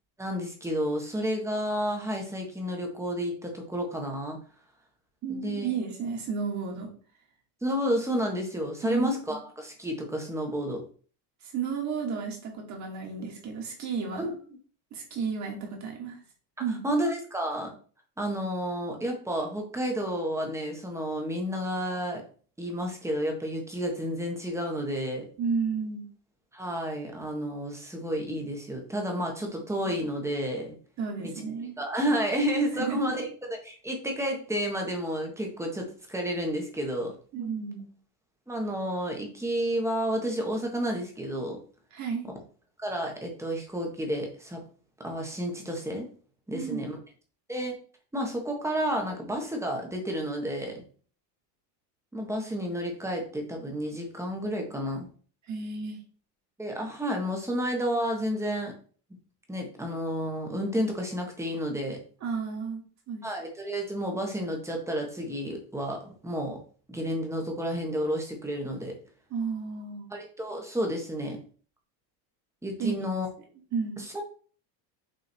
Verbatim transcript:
なんですけど、それが、はい、最近の旅行で行ったところかな。うん、いいで、ですね、スノーボード。スノーボードそうなんですよ。されますか？うん、なんかスキーとかスノーボード。スノーボードはしたことがないんですけど、スキーは、スキーはやったことあります。うあ、ん。本当ですか？あのー、やっぱ北海道はね、そのみんなが言いますけど、やっぱ雪が全然違うので、うん。はい、あの、すごいいいですよ。ただまあちょっと遠いので、そうで道すね。のりが。はい、そこまで行くと、行って帰ってまでも結構ちょっと疲れるんですけど、うん。まあ、あの、行きは私大阪なんですけど、はい。おから、えっと、飛行機でさ、あ、新千歳ですね。うん。で、まあそこからなんかバスが出てるので、まあ、バスに乗り換えて多分にじかんぐらいかな。へえ。で、あ、はい、もうその間は全然ね、あのー運転とかしなくていいので、ああ、そうです。はい、とりあえずもうバスに乗っちゃったら次はもうゲレンデのところら辺で降ろしてくれるので、おー、割とそうですね、いい雪の、ですね。うん。そう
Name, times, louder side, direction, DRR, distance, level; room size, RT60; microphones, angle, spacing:
voice 1, 0.2-4.4 5.3-5.7 7.6-10.8 14.2-14.3 16.8-17.7 18.2-22.2 22.6-25.3 26.5-30.8 31.2-31.3 31.8-33.3 33.6-37.2 38.5-41.6 42.8-44.6 45.0-46.1 46.5-47.0 47.5-47.7 48.1-50.8 52.1-55.1 56.6-58.7 59.5-62.0 63.2-66.6 66.9-69.0 70.1-71.4 72.6-73.3 74.0-74.2, equal, 5° right, 2 dB, 1.5 m, -31 dB
voice 2, 5.2-6.9 8.8-9.4 11.4-14.3 14.9-16.2 16.6-16.8 25.4-26.1 29.4-29.5 31.0-31.7 32.8-33.1 37.3-37.9 41.9-42.2 46.5-46.8 55.5-56.0 62.2-63.3 69.3-70.1 72.8-73.0 73.7-74.0, right 5 dB, 35° right, 1 dB, 2.4 m, -32 dB
6.4 x 3.8 x 4.6 m, 0.41 s
cardioid pair, 150°, 49 cm